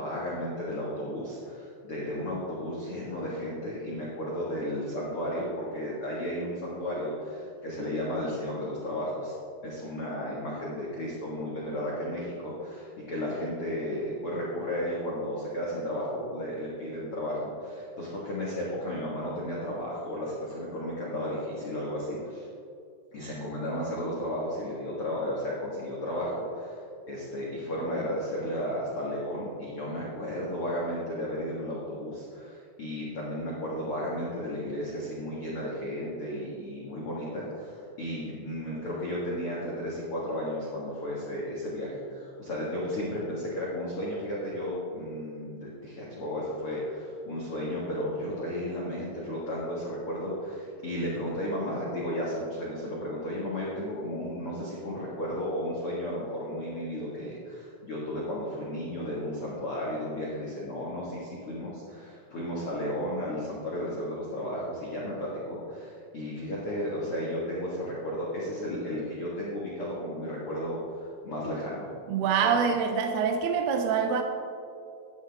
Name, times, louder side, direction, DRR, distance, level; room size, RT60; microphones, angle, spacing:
voice 1, 0.0-9.3 9.6-22.5 23.1-26.8 27.1-71.9 72.2-72.5, equal, 85° left, -6 dB, 1.2 m, -34 dB
voice 2, 72.1-74.2, right 6 dB, 85° right, 5 dB, 2.2 m, -25 dB
15.0 x 10.0 x 3.5 m, 2.4 s
omnidirectional pair, 5.5 m